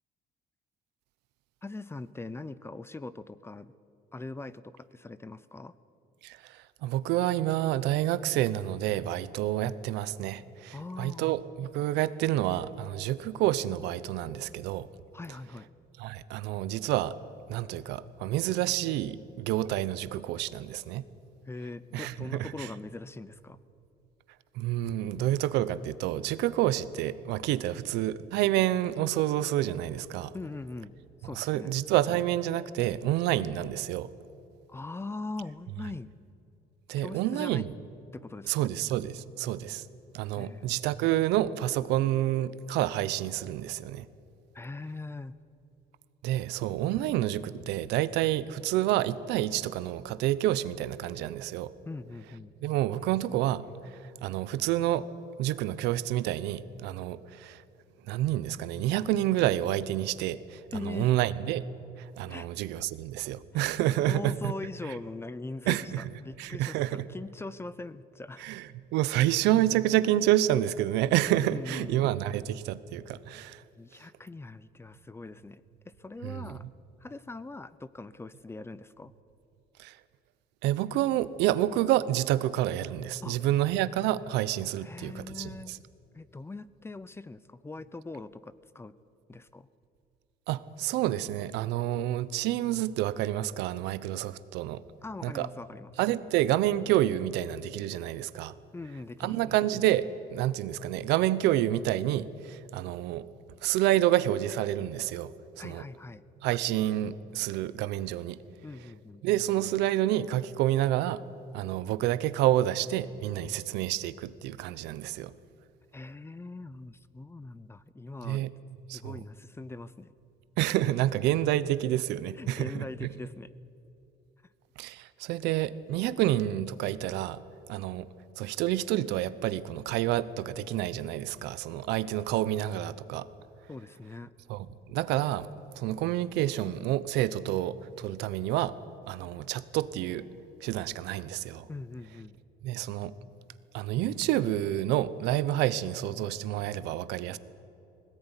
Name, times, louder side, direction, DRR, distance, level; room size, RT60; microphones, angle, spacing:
voice 1, 1.6-3.7 4.1-5.7 10.7-11.3 15.1-15.7 21.4-23.6 30.3-30.9 31.2-31.7 34.7-36.1 37.0-37.7 38.1-38.7 40.3-40.7 44.5-45.4 51.9-52.5 60.7-61.2 62.3-62.5 63.5-63.6 64.1-68.5 71.4-72.2 73.8-76.7 77.0-79.1 83.2-83.4 84.8-85.8 86.1-88.9 89.3-89.7 95.0-95.9 98.7-99.6 105.6-106.2 108.6-109.2 115.9-118.4 118.9-120.2 122.3-123.5 133.7-134.3 141.7-142.4, left 3 dB, 15° left, 17 dB, 0.7 m, -41 dB
voice 2, 6.2-14.9 16.0-17.2 17.5-21.0 21.9-22.7 24.5-30.3 31.4-34.1 36.9-37.6 38.5-39.8 40.1-44.1 46.2-51.7 52.6-53.6 54.2-55.1 55.4-57.6 58.1-60.6 60.9-61.7 62.0-64.5 65.7-66.0 66.4-67.0 68.4-73.6 76.2-76.5 79.8-80.0 80.6-85.8 90.5-94.8 95.2-95.5 96.0-98.5 99.2-103.3 103.6-105.3 105.6-105.8 106.4-108.4 109.2-111.2 111.5-115.3 118.2-118.5 118.9-119.2 120.6-123.1 124.8-127.4 127.7-128.1 128.4-133.3 134.5-135.5 135.8-138.8 139.1-140.3 140.6-141.7 142.6-143.1 143.7-147.4, right 13 dB, 90° right, 16 dB, 0.9 m, -28 dB
20.5 x 17.5 x 9.9 m, 2.7 s
cardioid pair, 110°, 17 cm